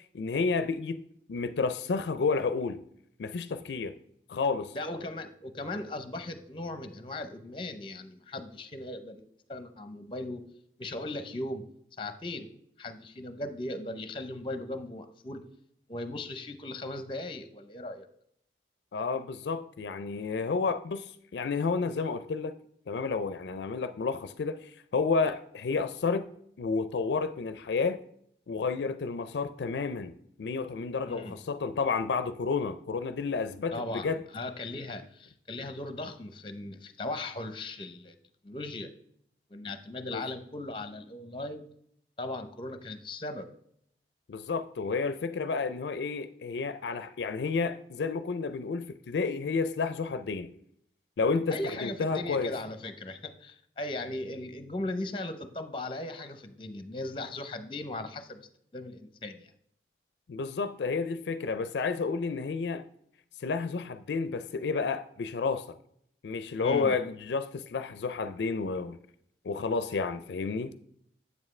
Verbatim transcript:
ان هي بقيت مترسخه جوه العقول، مفيش تفكير خالص. لا وكمان وكمان اصبحت نوع من انواع الادمان، يعني محدش هنا يقدر يستغنى عن موبايله، مش هقول لك يوم ساعتين، محدش هنا بجد يقدر يخلي موبايله جنبه مقفول وما يبصش فيه كل خمس دقايق، ولا ايه رايك؟ اه بالظبط. يعني هو بص، يعني هو انا زي ما قلت لك تمام، لو يعني انا هعمل لك ملخص كده، هو هي اثرت وطورت من الحياه وغيرت المسار تماما مية وتمانين درجه، امم وخاصه طبعا بعد كورونا. كورونا دي اللي اثبتت طبعا بجد. اه كان ليها كان ليها دور ضخم في إن- في توحش التكنولوجيا، وان اعتماد بز- العالم كله على الاونلاين. طبعا كورونا كانت السبب. بالظبط. وهي الفكره بقى ان هو ايه، هي على يعني هي زي ما كنا بنقول في ابتدائي، هي سلاح ذو حدين لو انت اي حاجه في استخدمتها الدنيا كده كويس. على فكره. اي يعني ال- الجمله دي سهله تطبق على اي حاجه في الدنيا، ان هي سلاح ذو حدين وعلى حسب استخدام الانسان يعني. بالظبط، هي دي الفكرة. بس عايز اقول ان هي سلاح ذو حدين، بس بايه بقى؟ بشراسة. مش اللي هو امم جاست سلاح ذو حدين و... وخلاص يعني، فاهمني؟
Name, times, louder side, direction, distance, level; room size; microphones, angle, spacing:
voice 1, 0.1-1.0 1.3-2.8 3.2-3.9 4.3-4.7 18.9-22.5 22.9-26.3 26.6-28.0 28.5-30.1 30.4-34.2 40.1-40.2 44.3-50.5 51.2-52.5 60.3-62.9 63.4-65.6 66.2-69.0 69.4-70.7, left 4 dB, 75° left, 0.4 m, -31 dB
voice 2, 4.7-9.2 9.5-10.4 10.8-11.7 12.0-12.5 12.8-15.4 15.9-18.1 31.1-31.4 33.7-34.1 34.3-38.2 38.4-38.9 39.5-41.7 42.2-43.5 51.5-59.5 66.6-67.0, left 2 dB, 30° left, 0.7 m, -38 dB
8.2 x 7.2 x 3.2 m
head